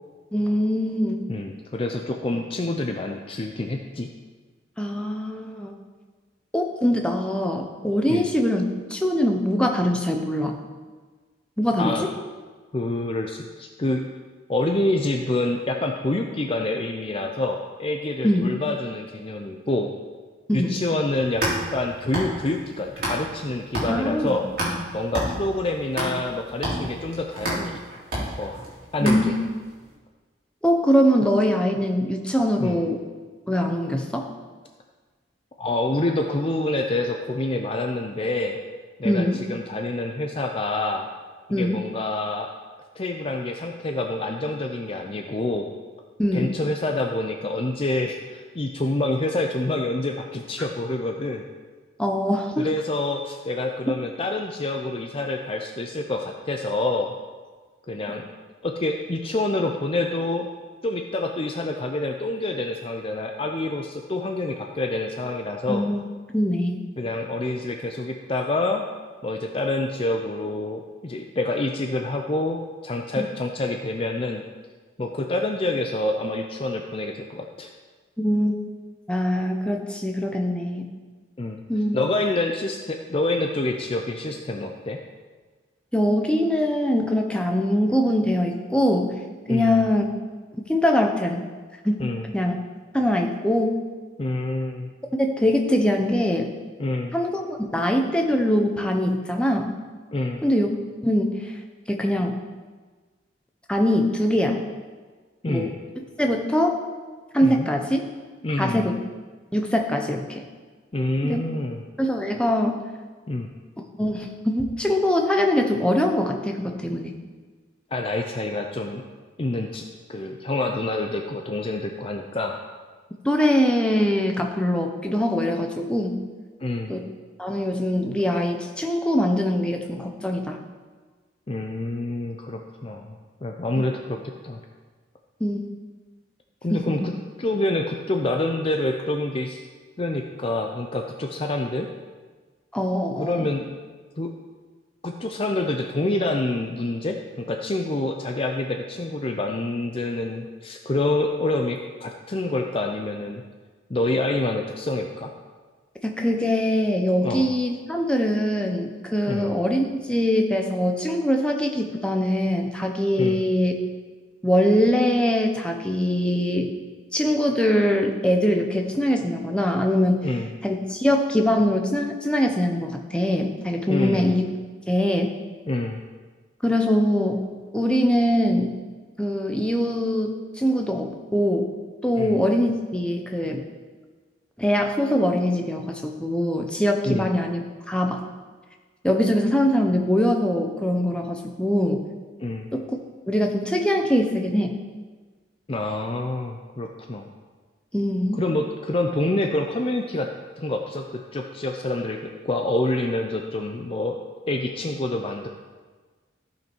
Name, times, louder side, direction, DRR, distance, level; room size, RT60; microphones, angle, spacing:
voice 1, 0.3-1.2 4.8-5.7 6.5-8.6 8.9-10.6 11.6-11.9 18.2-18.5 20.5-20.7 23.9-24.4 29.0-29.4 30.6-33.0 33.5-34.3 39.0-39.4 41.5-41.8 46.2-46.5 52.0-52.7 65.7-66.0 66.3-66.8 73.2-73.3 78.2-78.5 79.1-80.8 81.7-82.0 85.9-89.1 89.5-90.1 90.7-91.4 91.8-92.0 92.3-92.6 92.9-93.8 95.2-96.5 97.1-99.7 100.4-100.7 101.0-101.4 101.9-102.4 103.7-104.6 105.5-105.7 106.2-106.8 107.3-108.0 108.6-109.0 109.5-110.4 111.2-111.5 112.0-112.8 114.0-117.1 123.2-126.2 126.9-127.1 127.4-130.6 133.7-133.8 135.4-135.6 136.7-136.9 142.7-143.5 156.0-163.7 164.4-166.7 167.1-170.2 170.6-174.4 174.9-175.3 176.6-177.4 177.7-178.8 179.2-181.7 182.0-183.6 184.6-188.2 189.0-192.0 192.7-192.9 193.3-194.8 197.9-198.4, equal, 5° left, 2 dB, 0.8 m, -22 dB
voice 2, 1.3-4.1 8.1-8.3 11.8-12.0 12.7-14.0 14.5-19.9 20.5-24.5 24.9-27.8 28.4-28.7 28.9-29.4 32.6-32.8 35.6-38.6 39.0-41.1 41.6-42.5 43.0-45.7 46.3-51.4 52.6-57.1 57.9-58.3 58.6-60.5 60.8-65.9 67.0-68.8 69.2-74.4 75.0-77.7 81.4-81.6 81.9-85.0 89.5-89.8 92.0-92.3 94.2-94.9 96.8-97.2 100.1-100.4 105.4-105.7 107.4-107.7 108.4-108.9 110.9-111.8 113.3-113.5 117.9-119.0 119.4-122.6 126.6-127.0 131.5-133.2 133.4-134.6 136.6-137.1 137.4-139.7 140.0-141.9 143.2-143.6 144.2-144.3 145.0-153.4 153.9-155.3 157.2-157.5 159.3-159.5 163.2-163.4 170.2-170.5 173.9-174.3 175.7-176.0 182.2-182.4 187.0-187.3 192.4-192.7 195.7-197.3 198.4-200.3 200.6-204.2 204.5-205.5, left 2 dB, 30° left, 3 dB, 0.5 m, -27 dB
sound 1, 21.1-23.4 23.7-29.7, right 1 dB, 50° right, 3.4 m, -29 dB
14.0 x 5.7 x 4.5 m, 1.4 s
head